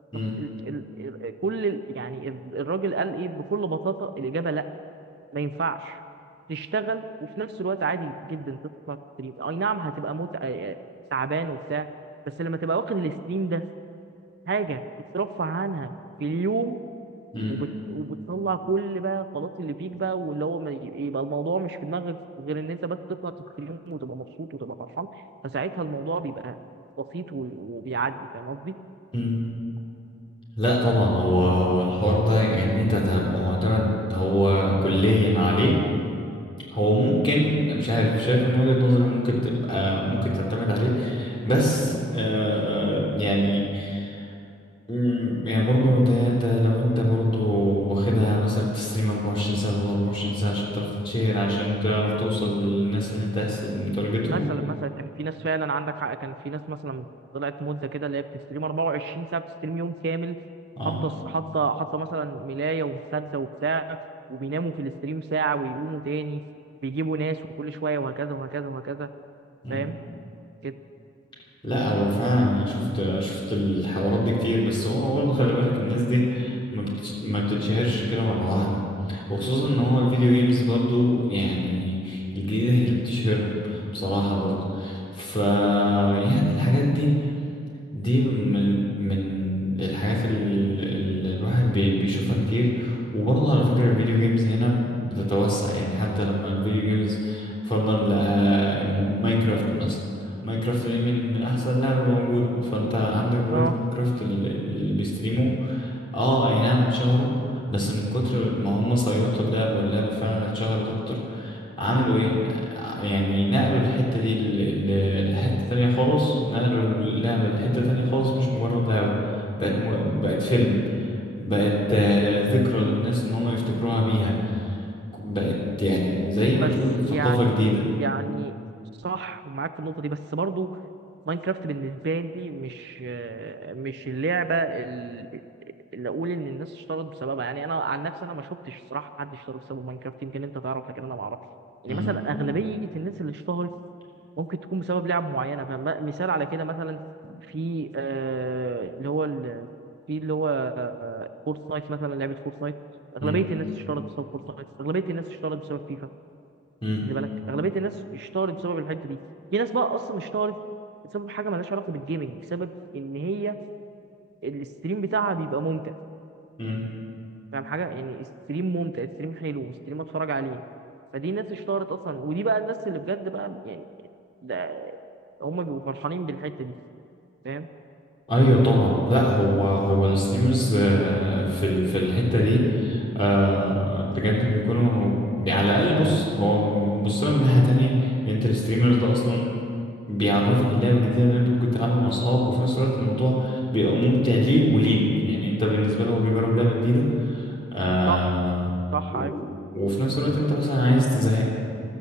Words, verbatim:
امم ال... ال... كل ال... يعني الراجل قال ايه بكل بساطه، الاجابه لا، ما ينفعش تشتغل وفي نفس الوقت عادي جدا تطلع تدريب. اي نعم هتبقى موت تعبان وبتاع، بس لما تبقى واخد الستريم ده حاجه بترفع عنها في اليوم وبت... امم وبتطلع كل بقى خلاص اللي فيك بقى، واللي هو ما ي- يبقى الموضوع مش في دماغك غير ان انت بس تطلع تستريم وتبقى مبسوط وتبقى فرحان، فساعتها الموضوع بيبقى بسيط و- وبيعدي. فاهم قصدي؟ امم لا طبعا، هو هو الحوار ده ان انت تبقى معتمد هو كليا عليه. هو ممكن مش عارف، شايف من وجهة نظري ممكن تبقى ممكن تعتمد عليه، بس آه يعني مم، يعني برضه انت انت لو انت برضه واخدها مثلا بتستريم اربعة وعشرين ساعة ولا اربعة وعشرين ساعة عشان تعرف تشير، عشان تعرف توصل للناس اللي انت عايز متارجتهم. مثلا مثلا كان في ناس فعلا عندك حق، كان في ناس مثلا طلعت مده كده اللي هي بتستريم اربعة وعشرين ساعه، بتستريم يوم كامل، اه. حاطه حاطه حاطه مثلا ملايه ومسدسه وبتاع، وبيناموا في الاستريم ساعه ويقوموا تاني، بيجيبوا ناس وكل شويه وهكذا وهكذا وهكذا. فاهم مم. كده؟ لا هو فعلا انا شفت شفت الحوارات دي كتير، بس هو برضه خلي بالك الناس دي ما بتت- ما بتتشهرش كده مرة واحدة، وخصوصا ان هو الفيديو جيمز برضه يعني الجديدة هي اللي بتشهرهم بصراحة برضه. ف يعني الحاجات دي دي من من الحاجات اللي الواحد بي- بيشوفها كتير. وبرضه على فكرة الفيديو جيمز هنا بتتوسع، يعني حتى لما الفيديو جيمز فرضا لقى ماينكرافت مثلا، ماينكرافت دي من من أحسن لعبة موجودة، فأنت عندك دلوقتي اه ماينكرافت اللي اللي بيستريموا اه أي نعم اتشهروا، بس من كتر ما هم صيدوا اللعبة واللعبة فعلا اتشهرت أكتر، عملوا ايه؟ يعني نقلوا الحتة دي ل- ل- لحتة تانية خالص، نقلوا اللعبة لحتة تانية خالص، مش مجرد لعبة، بقت م... بقت فيلم، بقت آه، ذكرى للناس إن هم يفتكروها بيها، بقت يعني زي ما تقول بس ثقافة جديدة. يعني يعني صح ومعاك في النقطة دي، بس برضو ماينكرافت بالنسبة لي مش مش اللعبة ال- اللي أقول إن الناس اشترت بسببها. يعني أنا عن نفسي أنا ما شفتش الصراحة حد اشترى بسبب ماينكرافت، يمكن أنت تعرف لكن أنا ما أعرفش. يعني مثلا مم. أغلبية الناس اللي اشتهرت ممكن تكون بسبب لعب معينة. فمثال على كده مثلا في آه اللي هو ال- في اللي هو آه فورتنايت مثلا، لعبة فورتنايت أغلبية مم. الناس اشترت بسبب فورتنايت، أغلبية الناس اشترت بسبب فيفا. خلي مم. بالك اغلبيه الناس اشتهرت بسبب الحته دي. في ناس بقى اصلا اشتهرت بسبب حاجه مالهاش علاقه بالجيمنج، بسبب ان هي الستريم بتاعها بيبقى ممتع. مم. فاهم حاجه؟ يعني ستريم ممتع، ستريم حلو، ستريم اتفرج عليه. فدي ناس اشتهرت اصلا، ودي بقى الناس اللي بجد بقى يعني ده هم بيبقوا فرحانين بالحته دي. فاهم؟ ايوه طبعا، لا هو هو الستريمرز في ال- في الحته دي آه، بجد بيكونوا بي- على الاقل، بص هو بص لها من ناحيه تانية، انت الستريمرز ده اصلا بيعرفك اللعبه الجديده اللي انت ممكن تلعبها مع اصحابك، وفي نفس الوقت الموضوع بيبقى ممتع ليه وليك، يعني انت بالنسبه له هو بيجرب لعبه جديده صح آه صح و- ايوه. وفي نفس الوقت انت مثلا عايز تزهق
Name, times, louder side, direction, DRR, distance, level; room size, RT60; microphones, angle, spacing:
voice 1, 0.4-4.7 5.3-6.0 6.5-8.6 8.9-10.8 11.1-11.9 12.3-13.6 14.5-14.8 15.1-15.9 16.2-16.8 17.5-23.3 23.6-25.1 25.5-26.6 27.0-28.7 54.2-57.1 57.3-58.2 58.5-60.4 60.8-64.0 64.3-66.4 66.8-69.1 69.7-70.0 70.6-70.7 103.5-103.7 126.5-126.7 127.0-128.5 129.0-130.7 131.3-135.3 135.9-141.4 141.8-143.7 144.4-147.0 147.5-149.7 150.1-152.7 153.1-156.1 157.0-159.2 159.5-160.6 161.1-163.6 164.4-165.9 167.5-170.6 171.1-173.9 174.4-175.0 175.4-176.7 177.4-177.7 198.1-198.3 198.9-199.3, right 4 dB, 55° right, 11 dB, 0.5 m, -29 dB
voice 2, 30.6-35.8 36.7-44.2 44.9-54.4 60.8-61.0 69.6-69.8 71.6-78.8 79.1-87.1 87.9-100.0 100.4-112.5 112.7-121.1 121.4-124.7 125.1-127.8 141.9-142.2 153.2-153.4 156.8-157.0 166.6-166.8 178.3-189.5 190.1-197.5 197.7-198.7 199.1-199.4 199.7-201.4, equal, 25° left, -3 dB, 3.2 m, -23 dB
14.5 x 12.5 x 7.0 m, 2.5 s
head